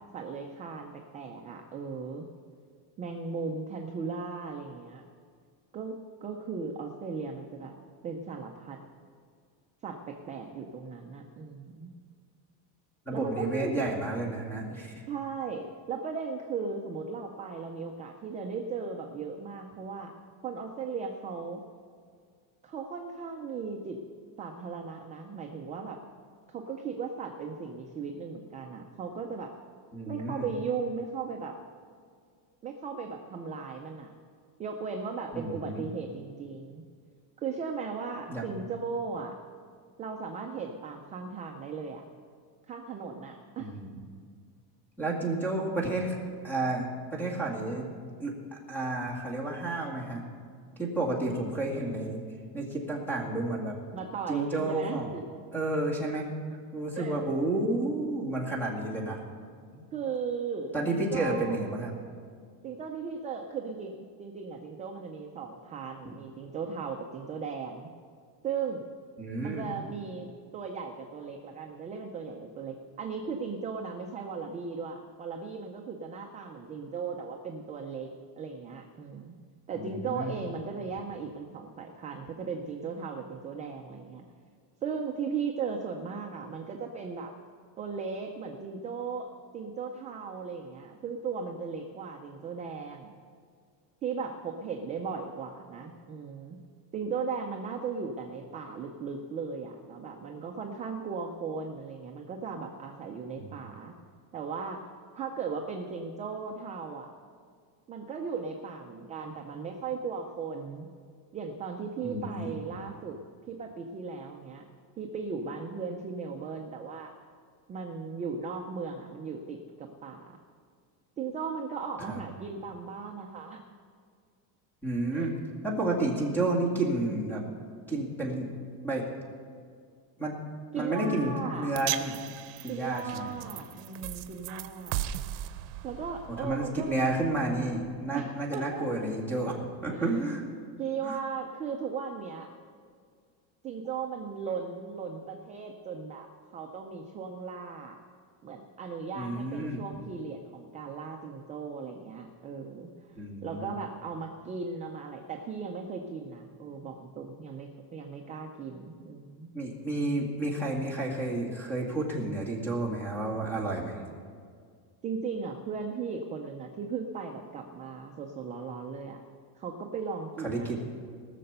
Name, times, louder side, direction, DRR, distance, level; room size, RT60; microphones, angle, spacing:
voice 1, 0.1-2.3 3.0-5.0 5.7-7.7 8.0-8.8 9.8-11.9 13.1-13.8 15.1-20.1 20.4-21.6 22.6-24.0 24.4-26.0 26.5-29.5 30.1-31.6 32.6-34.1 34.6-36.8 37.4-39.4 40.0-42.0 42.7-43.7 53.9-55.2 56.9-57.3 59.9-61.7 62.6-67.9 68.4-68.8 69.4-78.1 78.4-79.4 79.7-84.2 84.8-87.3 87.8-93.1 94.0-96.6 96.9-103.9 104.3-104.9 105.1-107.1 107.9-110.9 111.3-113.2 113.5-114.6 115.0-117.1 117.7-120.4 121.2-123.6 125.1-125.3 130.7-131.8 132.7-135.2 135.8-137.0 138.1-138.9 139.9-140.2 140.8-142.5 143.6-146.3 146.5-148.0 148.4-159.5 165.0-169.2 169.6-170.7, right 5 dB, 15° right, 2 dB, 0.3 m, -37 dB
voice 2, 13.1-14.9 29.9-30.5 35.3-35.9 38.3-38.5 43.6-43.9 45.0-46.1 46.4-47.9 48.2-48.4 48.7-50.2 50.8-52.2 52.5-53.8 54.3-55.1 55.5-56.3 56.7-59.2 59.7-59.8 60.7-61.9 66.0-66.1 69.2-69.7 79.7-80.4 103.4-103.5 112.0-112.6 122.1-122.2 124.8-125.4 125.6-127.4 127.9-128.5 128.8-129.1 130.2-130.4 130.8-132.1 132.6-133.3 136.4-140.4 141.0-141.2 149.2-149.8 153.2-153.7 159.5-164.0 170.4-170.8, right 2 dB, 5° left, -2 dB, 2.0 m, -31 dB
sound 1, 131.7-138.1, right 13 dB, 80° right, 0.8 m, -38 dB
19.0 x 6.7 x 6.6 m, 2.1 s
cardioid pair, 165°, 47 cm